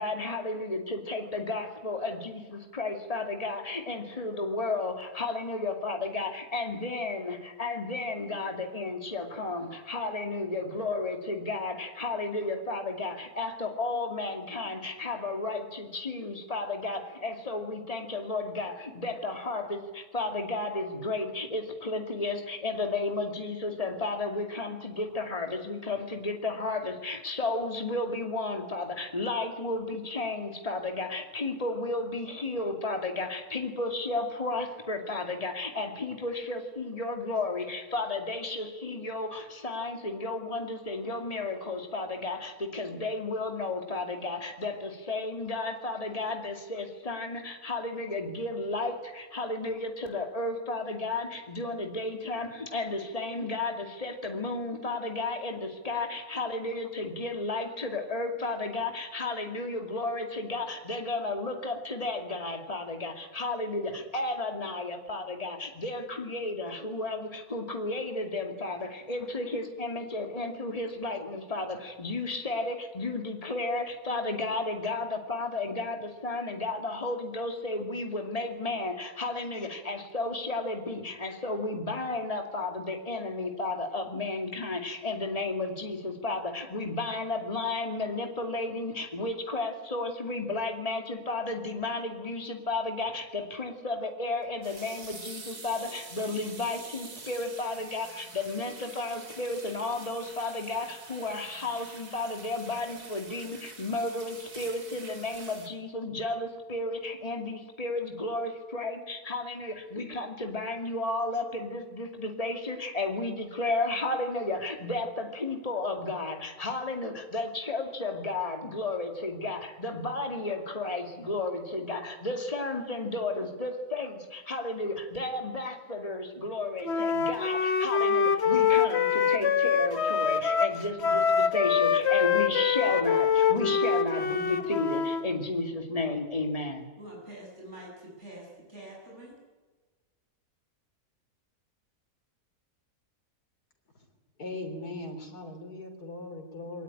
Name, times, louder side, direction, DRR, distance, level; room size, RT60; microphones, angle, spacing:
voice 1, 0.0-136.9, left 2 dB, 25° left, 4 dB, 2.5 m, -33 dB
sound 1, 94.4-105.7, right 3 dB, 75° right, 3.6 m, -46 dB
Wind instrument woodwind instrument, 126.8-135.3, left 7 dB, 45° left, 1.3 m, -25 dB
voice 2, 137.0-139.4, right 1 dB, 45° right, -2 dB, 7.3 m, -46 dB
voice 3, 144.4-146.8, left 2 dB, 85° left, 5 dB, 4.2 m, -39 dB
22.5 x 18.5 x 10.0 m, 1.3 s
omnidirectional pair, 1.6 m